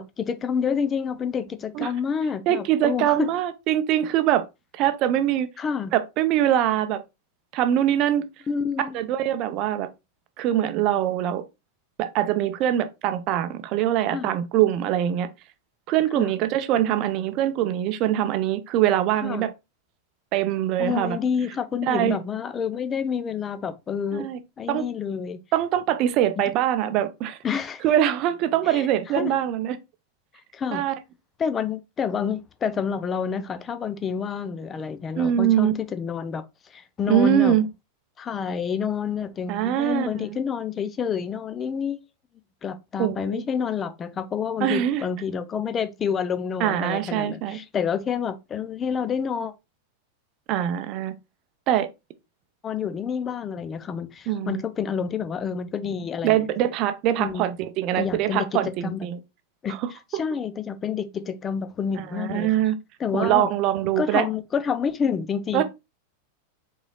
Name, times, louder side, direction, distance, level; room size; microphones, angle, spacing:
voice 1, 0.0-3.3 5.6-5.9 8.5-9.0 14.1-14.3 16.1-16.3 19.2-19.5 20.8-24.3 24.6-25.4 26.4-26.5 27.4-27.8 28.6-28.9 29.2-29.3 30.5-30.8 31.4-36.4 36.7-37.6 38.2-42.0 42.6-49.5 52.6-56.4 57.2-57.5 58.0-59.1 59.6-59.8 60.1-62.5 63.0-63.5 64.0-65.6, left 7 dB, 25° left, 0.6 m, -28 dB
voice 2, 2.5-4.4 4.7-5.5 5.9-7.0 7.5-8.2 8.8-9.9 10.4-11.4 12.0-15.3 15.9-19.5 20.3-21.2 21.9-22.2 24.1-24.4 24.7-24.8 25.5-27.4 27.8-29.8 30.7-30.9 35.2-35.7 37.1-37.7 39.5-40.4 43.0-43.4 44.6-45.0 46.6-47.6 50.5-51.1 51.7-51.9 54.3-54.6 56.2-59.2 59.7-59.9 62.0-62.8 63.1-64.3 65.5-65.6, right 11 dB, 40° right, 0.6 m, -23 dB
4.9 x 4.0 x 2.3 m
figure-of-eight pair, 90°, 0 cm